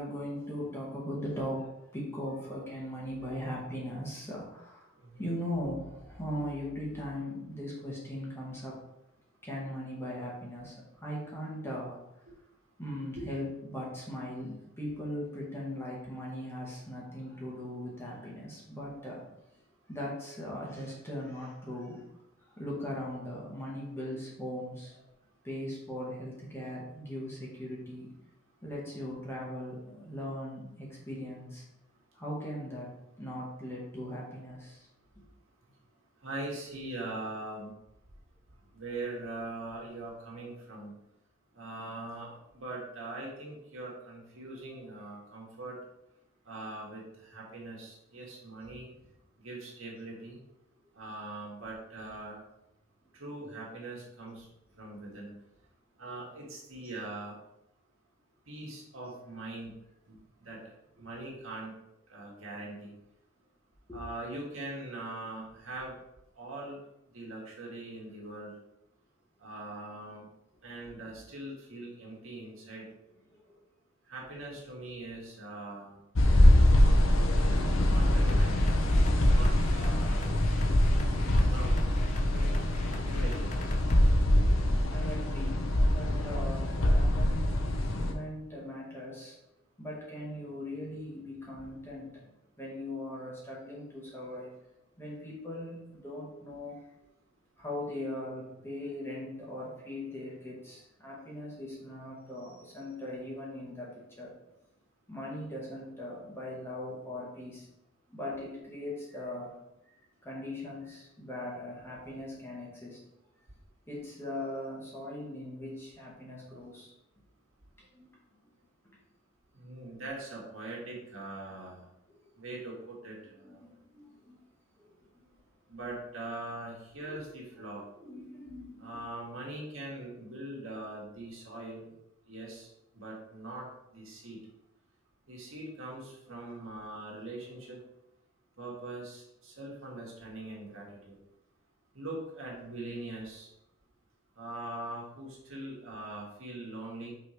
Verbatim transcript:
I'm going to talk about the topic of uh, can money buy happiness. Uh, you know, uh, every time this question comes up, can money buy happiness? I can't uh, mm, help but smile. People pretend like money has nothing to do with happiness, but uh, that's uh, just uh, not true. Look around. Uh, money builds homes, pays for healthcare, gives security, lets you travel, learn, experience. How can that not lead to happiness? I see uh, where uh, you are coming from, uh, but I think you're confusing uh, comfort uh, with happiness. Yes, money gives stability, uh, but uh, true happiness comes from within. Uh, it's the uh, peace of mind that money can't uh, guarantee. Uh, you can uh, have all the luxury in the world um, and uh, still feel empty inside. Happiness to me is uh, contentment, not uh, not filling. I agree that uh, contentment matters, but can you really be content when you are struggling to survive? When people don't know how they all pay rent or feed their kids. Happiness is not uh, isn't uh, even in the picture. Money doesn't uh, buy love or peace, but it creates the conditions where uh, happiness can exist. It's the soil in which happiness grows. Mm, that's a poetic uh, way to put it. Uh, but uh, here's the flaw. Uh, money can build uh, the soil, yes, but not the seed. The seed comes from uh, relationship, purpose, self understanding, and gratitude. Look at billionaires uh, who still uh, feel lonely.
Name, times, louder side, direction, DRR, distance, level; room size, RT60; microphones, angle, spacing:
voice 1, 0.0-4.9 5.2-8.8 9.4-12.0 12.8-19.2 19.9-22.0 22.5-25.0 25.4-28.1 28.6-31.6 32.1-32.9 33.2-34.9 35.2-35.3 44.4-44.5 63.9-64.0 73.3-73.6 84.9-87.5 88.1-89.4 89.8-94.6 95.0-96.9 97.6-104.3 105.1-107.7 108.1-109.6 109.9-113.0 113.9-116.9 117.8-118.1 118.8-119.0 123.4-124.4 124.8-125.1 127.0-127.2 127.6-127.7 128.0-129.0, left 1 dB, 10° left, -5 dB, 1.8 m, -39 dB
voice 2, 5.0-5.3 13.1-13.3 36.2-37.7 38.7-40.9 41.5-45.8 46.5-48.9 49.4-50.4 50.9-52.4 53.1-54.5 54.8-55.3 56.0-57.4 58.5-59.7 60.1-60.6 61.0-61.7 62.1-62.9 63.9-65.9 66.4-66.8 67.1-68.5 69.4-70.2 70.6-72.9 74.1-75.9 76.8-77.0 77.9-78.6 79.2-80.2 81.3-81.7 82.3-82.6 82.9-83.6 119.5-121.9 122.4-123.6 125.7-127.8 128.8-131.9 132.3-134.4 135.3-137.8 138.6-141.2 141.9-143.5 144.4-147.1, right 2 dB, 80° right, -3 dB, 1.9 m, -42 dB
sound 1, 76.1-88.1, left 1 dB, 80° left, 0.9 m, -24 dB
sound 2, 78.3-84.1, left 3 dB, 35° left, 0.6 m, -44 dB
5.9 x 4.0 x 4.5 m, 0.86 s
head